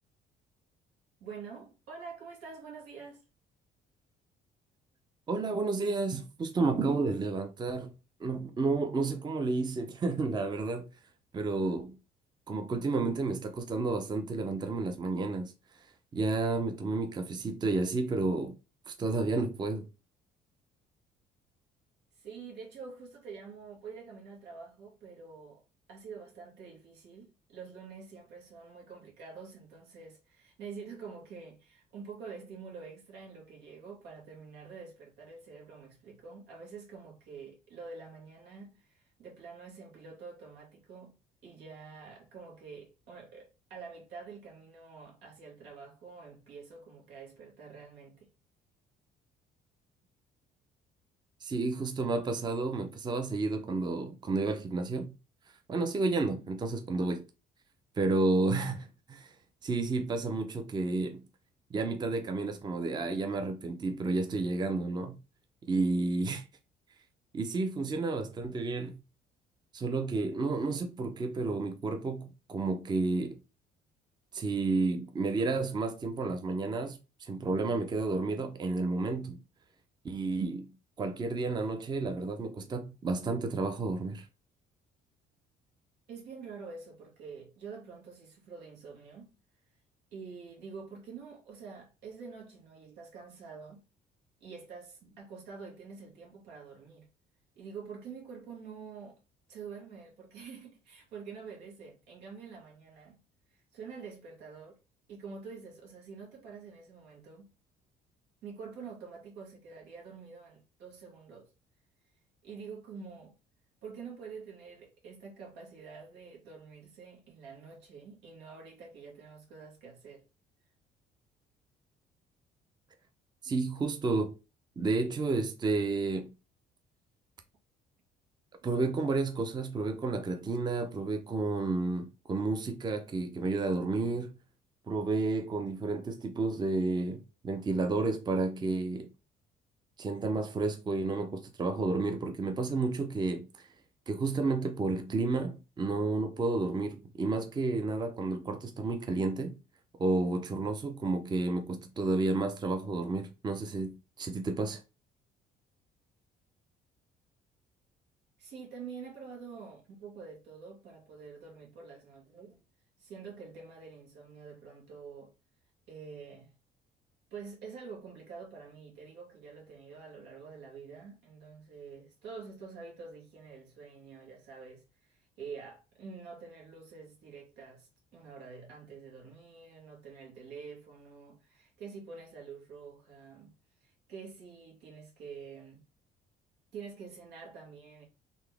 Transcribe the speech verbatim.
Bueno, hola, ¿cómo estás? Buenos días. Hola, buenos días. Justo me acabo de levantar. No, no, no sé cómo le hice, la verdad, pero como que últimamente me está costando bastante levantarme en las mañanas. Ya me tomé mi cafecito y así, pero pues todavía no puedo. Sí, de hecho, justo te llamo, voy de camino al trabajo, pero ha sido bastante difícil. Los lunes siempre son muy complicados, entonces necesito como que un poco de estímulo extra en lo que llego para terminar de despertar el cerebro, ¿me explico? A veces como que lo de la mañana de plano es en piloto automático y ya como que eh, a la mitad del camino hacia el trabajo empiezo como que a despertar realmente. Sí, justo me ha pasado, me pasaba seguido cuando, cuando iba al gimnasio. Bueno, sigo yendo, entonces cuando voy. Pero sí, sí, pasa mucho que ya a mitad de camino es como de, ay, ya me arrepentí, pero ya estoy llegando, ¿no? Y, y sí, funciona bastante bien. Solo que no, no sé por qué, pero mi cuerpo co- como que si me dieras más tiempo en las mañanas, sin problema me quedo dormido en el momento. Y cualquier día en la noche, la verdad me cuesta bastante trabajo dormir. Es bien raro eso porque yo de pronto sí sufro de insomnio y digo, ¿por qué no? O sea, es de noche, ¿no? Y estás cansado y estás acostado y tienes el tiempo para dormir. Y digo, ¿por qué mi cuerpo no se duerme? ¿Por qué, ¿por qué no obedece? En cambio, en la mañana suena el despertador y como tú dices, o sea, si no te paras en ese momento, mi cuerpo en automático se quedaría dormido en dos segundos. Y digo como, ¿por qué no puede tener esta capacidad de dormirse en la noche y no ahorita que ya tenemos cosas que hacer? Sí, justo. De hecho, este, probé con varias cosas, probé con la creatina, probé con, con música que, que me ayuda a dormir, probé con diferentes tipos de ventiladores para que sienta más fresco y no me cueste trabajo dormir, porque me pasa mucho que, que justamente por el clima no, no puedo dormir, y más que nada cuando el cuarto está muy caliente o bochornoso, como que me cuesta todavía más trabajo dormir. No sé si, si a ti te pasa. Sí, también he probado un poco de todo para poder dormir por las noches, siendo que el tema del insomnio de pronto, eh, pues es algo complicado para mí y te digo que ya lo he tenido a lo largo de la vida, entonces todos estos hábitos de higiene del sueño, ya sabes, eh, a- no tener luces directas una hora de- antes de dormir, no tener el teléfono, que si pones la luz roja, que si tienes que, tienes que cenar también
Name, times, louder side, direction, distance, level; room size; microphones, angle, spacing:
voice 1, 1.2-3.2 22.2-25.6 25.9-41.2 41.4-48.3 86.1-89.4 90.1-93.8 94.4-97.1 97.6-99.2 99.5-103.2 103.5-104.8 105.1-107.5 108.4-111.5 112.4-113.4 113.8-120.2 123.5-124.2 158.4-162.6 163.0-165.3 165.9-166.5 167.3-183.5 183.8-185.8 186.7-188.1, right 5 dB, 90° right, 1.8 m, -47 dB
voice 2, 5.3-7.9 8.2-10.9 11.3-12.0 12.5-15.5 16.1-18.6 18.9-19.9 51.4-55.2 55.7-57.3 58.0-59.3 59.6-61.2 61.7-65.2 65.6-66.4 67.3-68.9 69.7-73.4 74.3-79.4 80.0-80.7 81.0-84.3 123.4-124.3 124.8-126.3 128.6-134.3 134.9-139.1 140.0-143.5 144.1-149.6 150.0-154.8, right 3 dB, 25° right, 0.6 m, -31 dB
4.0 x 2.8 x 3.4 m
cardioid pair, 110°, 17 cm